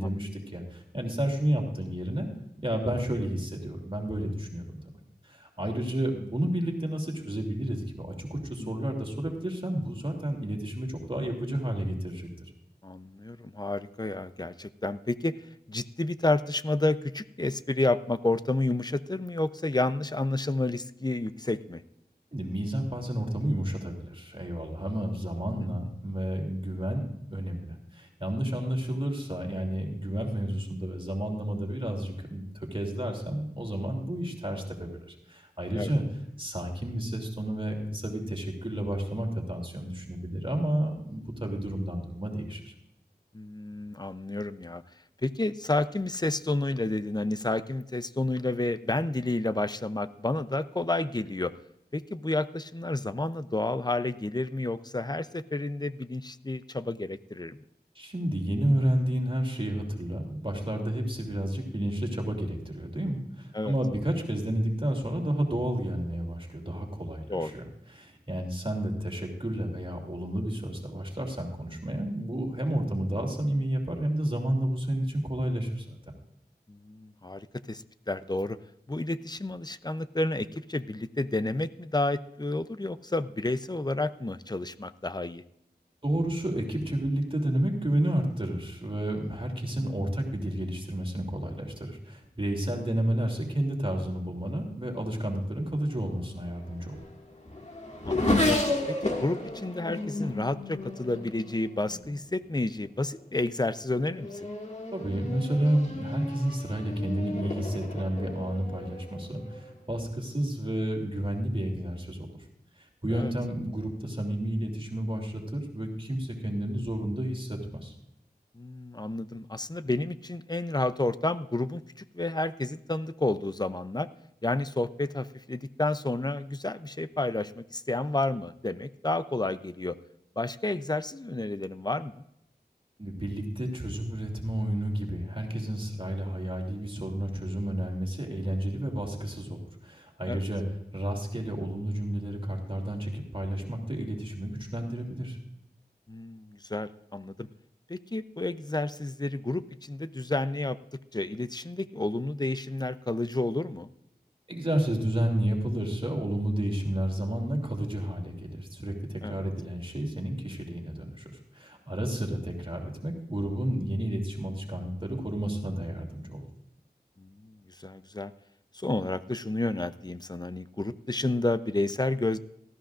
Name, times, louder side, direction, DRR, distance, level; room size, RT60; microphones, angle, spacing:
voice 1, 0.0-2.3 2.6-4.8 5.2-12.5 22.3-36.0 36.4-42.7 57.9-67.6 67.9-76.0 86.0-97.0 104.9-112.3 112.8-117.9 133.0-140.6 140.9-145.4 154.5-166.4, right 1 dB, 30° right, 2 dB, 3.0 m, -31 dB
voice 2, 12.8-15.3 15.7-21.8 25.6-25.7 35.7-35.9 43.3-44.8 45.2-51.5 51.9-57.6 63.5-63.7 67.3-67.7 76.7-78.6 78.9-85.4 98.1-104.5 113.1-113.3 118.5-121.8 122.1-124.1 124.4-130.0 130.4-132.2 140.3-140.4 146.1-147.5 147.9-150.8 151.1-153.9 159.2-159.5 167.2-168.3 168.7-172.4, left 2 dB, 25° left, 13 dB, 0.6 m, -30 dB
Race car auto racing / Accelerating revving vroom, 96.4-102.3 103.1-103.4 103.9-109.8, left 1 dB, 40° left, 2.1 m, -33 dB
18.5 x 14.0 x 2.5 m, 0.82 s
wide cardioid pair, 40°, 17 cm